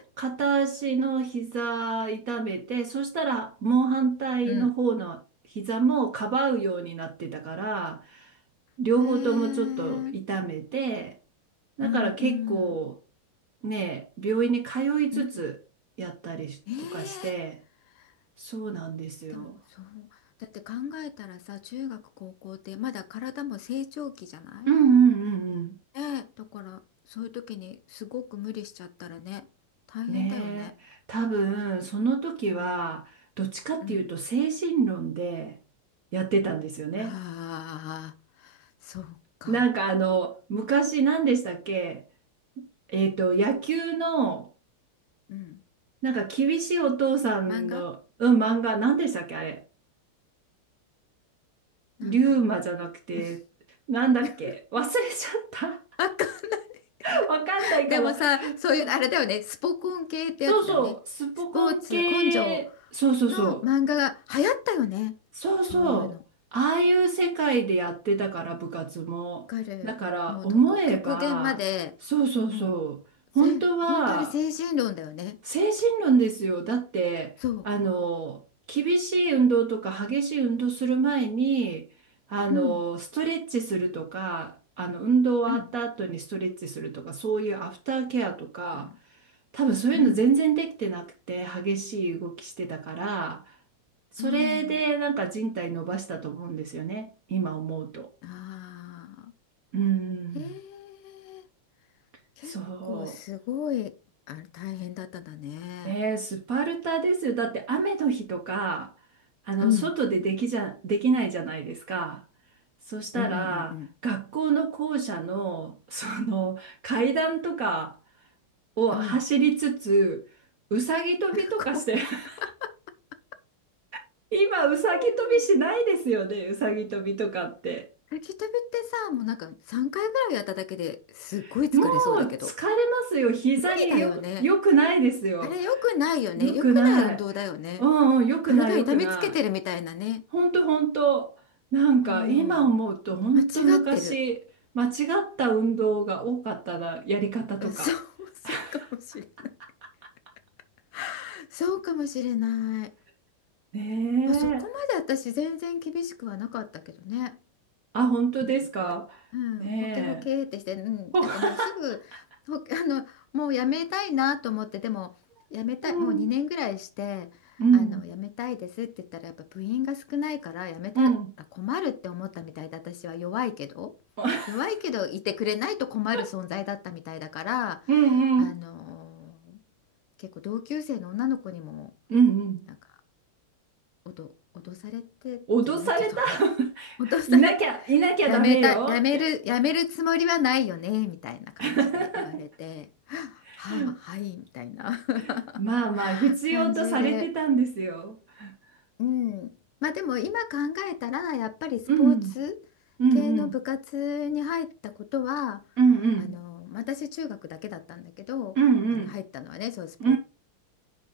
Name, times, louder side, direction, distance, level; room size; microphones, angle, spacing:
voice 1, 0.2-5.2 5.5-8.3 8.8-11.1 11.8-12.9 13.6-15.6 16.0-16.6 16.9-17.6 18.4-19.6 24.7-25.7 30.1-33.0 33.4-35.6 36.1-37.2 39.5-42.0 42.6-44.5 46.0-49.6 52.0-53.4 53.9-55.8 57.0-58.8 60.5-62.7 62.9-63.6 65.4-66.1 66.5-69.5 69.8-71.6 72.1-73.0 73.3-74.3 75.4-77.3 77.6-78.4 78.7-81.8 82.3-88.9 89.5-93.4 94.2-98.1 99.7-100.5 102.4-103.2 105.8-108.9 109.5-112.2 112.9-113.7 114.0-118.0 118.8-120.2 120.7-122.4 124.3-127.9 131.7-135.5 136.4-137.2 137.8-139.3 140.3-141.3 141.7-144.4 144.7-147.9 148.4-148.8 153.7-154.7 157.9-159.2 159.6-160.3 161.1-161.8 165.8-166.3 167.6-168.0 170.9-171.3 174.2-174.6 176.1-176.3 177.9-178.6 182.1-182.7 185.5-187.0 187.3-189.2 191.6-192.5 193.5-193.9 195.6-198.5 201.9-202.3 203.0-203.6 205.8-206.4 208.6-209.2 210.0-210.2, right 5 dB, 60° right, 0.9 m, -25 dB
voice 2, 9.0-10.2 11.8-12.8 15.1-15.5 16.7-17.3 19.3-20.1 20.5-24.7 25.9-26.8 27.1-29.5 29.9-30.7 32.5-32.9 33.8-34.1 37.0-39.7 45.3-45.6 47.5-47.8 52.0-52.3 53.2-53.3 54.2-54.5 56.0-56.8 57.6-60.9 61.5-62.6 63.3-65.2 65.7-66.2 69.5-69.9 70.3-72.0 72.5-72.7 73.4-73.6 73.9-75.4 77.4-77.7 82.5-82.8 85.5-85.7 88.7-89.0 89.9-90.2 94.2-94.8 98.2-99.3 100.3-101.4 102.4-102.6 102.8-104.0 104.3-105.9 109.6-109.9 113.1-113.9 118.9-119.2 121.3-121.9 122.4-122.7 124.9-125.4 128.1-132.5 133.6-134.5 135.4-137.8 138.5-140.2 142.0-142.7 143.3-144.2 147.6-149.5 150.9-152.9 154.3-157.4 158.4-158.5 158.8-158.9 159.3-165.1 165.5-171.1 171.6-173.9 174.5-177.9 178.4-179.6 180.2-181.9 184.1-184.3 184.6-185.5 185.7-186.4 187.0-187.5 188.3-195.6 195.9-197.3 199.0-199.6 199.8-202.5 203.1-205.6 206.2-208.6 208.9-210.2, left 10 dB, 80° left, 1.7 m, -30 dB
9.6 x 4.0 x 3.7 m
omnidirectional pair, 2.4 m